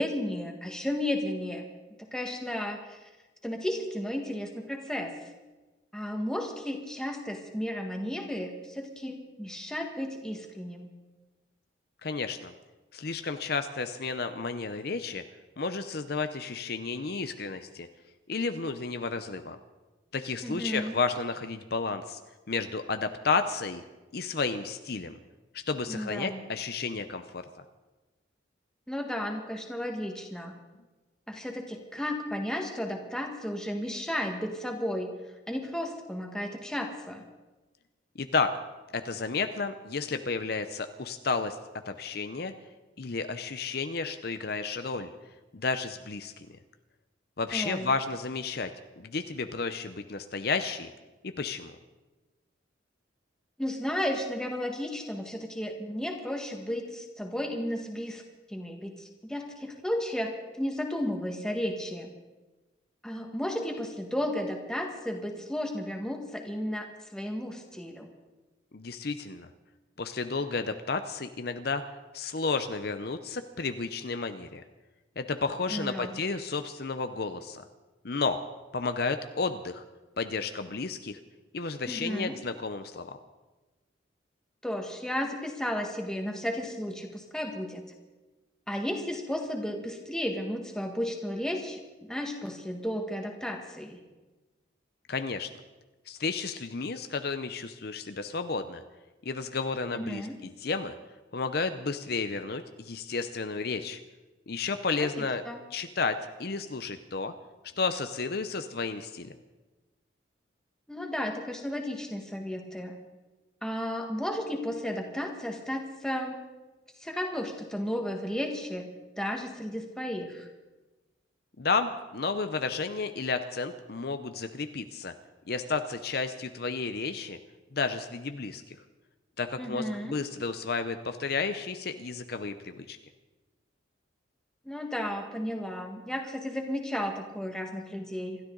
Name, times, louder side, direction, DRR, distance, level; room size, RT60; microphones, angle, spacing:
voice 1, 0.0-1.7 2.0-3.0 3.4-5.2 5.9-10.9 20.4-20.9 25.9-26.4 28.9-30.5 31.3-35.1 35.5-37.2 47.5-47.9 53.6-58.2 58.5-62.1 63.0-68.1 75.7-76.1 81.9-82.4 84.6-87.8 88.7-91.8 92.1-94.0 99.9-100.4 105.0-105.6 110.9-112.9 113.6-116.4 117.0-118.9 119.2-120.5 129.6-130.2 134.6-138.4, left 1 dB, 5° left, 2 dB, 1.7 m, -33 dB
voice 2, 12.0-12.5 12.9-15.2 15.6-17.9 18.3-19.6 20.1-22.2 22.5-23.8 24.1-25.2 25.5-27.4 38.2-38.5 38.9-41.6 41.9-42.5 43.0-45.1 45.5-46.3 47.4-48.7 49.0-50.9 51.2-51.7 68.7-69.5 70.0-71.8 72.1-74.6 75.2-77.6 78.0-78.4 78.7-79.8 80.2-81.2 81.5-83.1 95.1-95.5 96.1-98.8 99.2-101.0 101.3-104.0 104.5-105.4 105.7-107.3 107.8-109.3 121.6-125.1 125.5-127.4 127.7-128.8 129.4-133.0, left 4 dB, 55° left, 9 dB, 0.7 m, -32 dB
27.0 x 12.5 x 3.9 m, 1.2 s
head